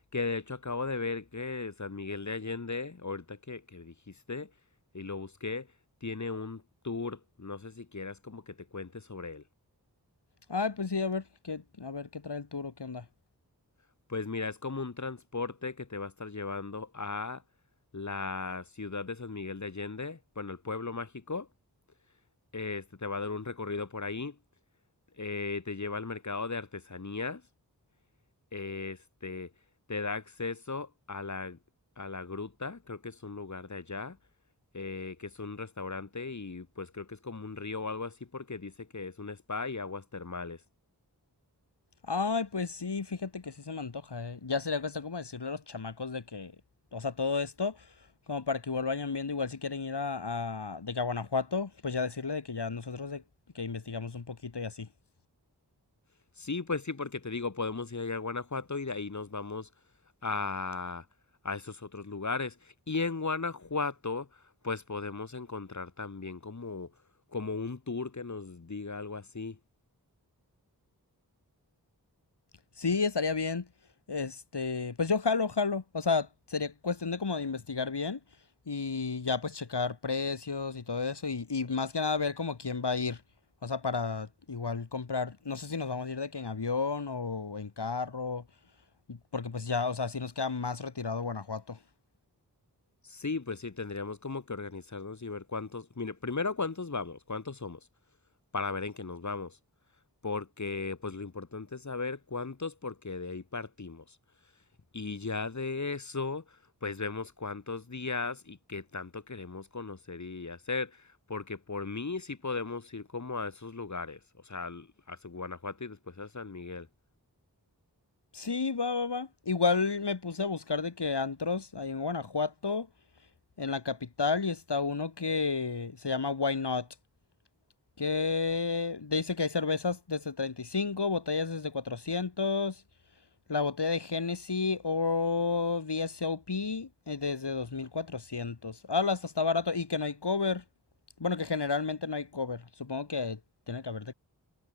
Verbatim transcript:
Que de hecho acabo de ver que San Miguel de Allende, ahorita que, que dijiste y lo busqué, tiene un tour. No sé si quieras como que te cuente sobre él. Ah, pues sí, a ver, qué, a ver qué trae el tour o qué onda. Pues mira, es como un transporte que te va a estar llevando a la ciudad de San Miguel de Allende, bueno, el pueblo mágico. Este te va a dar un recorrido por ahí. Eh, te lleva al mercado de artesanías. Este te da acceso a la, a la gruta, creo que es un lugar de allá, eh, que es un restaurante y pues creo que es como un río o algo así porque dice que es un spa y aguas termales. Ay, pues sí, fíjate que sí se me antoja, eh. Ya sería cuestión como decirle a los chamacos de que, o sea, todo esto, como para que igual vayan viendo, igual si quieren ir a, a de que a Guanajuato, pues ya decirle de que ya nosotros de que investigamos un poquito y así. Sí, pues sí, porque te digo, podemos ir allá a Guanajuato y de ahí nos vamos a, a esos otros lugares. Y en Guanajuato, pues podemos encontrar también como, como un tour que nos diga algo así. Sí, estaría bien. Este, pues yo jalo, jalo. O sea, sería cuestión de como de investigar bien y ya pues checar precios y todo eso y, y más que nada ver como quién va a ir. O sea, para igual comprar, no sé si nos vamos a ir de que en avión o en carro, porque pues ya, o sea, sí nos queda más retirado Guanajuato. Sí, pues sí, tendríamos como que organizarnos y ver cuántos, mire, primero cuántos vamos, cuántos somos, para ver en qué nos vamos. Porque pues lo importante es saber cuántos porque de ahí partimos. Y ya de eso pues vemos cuántos días y qué tanto queremos conocer y hacer. Porque por mí sí podemos ir como a esos lugares. O sea, a Guanajuato y después a San Miguel. Sí, va, va, va. Igual me puse a buscar de que antros hay en Guanajuato, en la capital, y está uno que se llama Why Not. Que dice que hay cervezas desde treinta y cinco, botellas desde cuatrocientos, la botella de Hennessy o V S O P desde dos mil cuatrocientos. Ah, hasta está barato y que no hay cover. Bueno, que generalmente no hay cover. Supongo que tiene que haber de...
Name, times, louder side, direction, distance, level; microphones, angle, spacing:
voice 1, 0.1-4.5 4.9-5.7 6.0-9.4 14.1-17.4 17.9-21.5 22.5-24.4 25.2-27.4 28.5-29.5 29.9-31.6 32.0-34.2 34.7-40.6 56.4-59.7 60.2-61.1 61.4-66.9 67.3-69.6 93.0-97.8 98.5-99.6 100.2-104.2 104.9-116.9, left 4 dB, 45° left, 1.5 m, -36 dB
voice 2, 10.5-13.0 42.1-46.5 46.9-47.8 48.3-53.2 53.6-54.9 72.8-73.7 74.1-78.2 78.7-83.2 83.6-88.4 89.1-91.8 118.3-122.9 123.6-126.9 128.0-132.8 133.5-140.6 141.2-143.4 143.7-144.1, left 4 dB, 85° left, 2.2 m, -31 dB
wide cardioid pair, 45°, 40 cm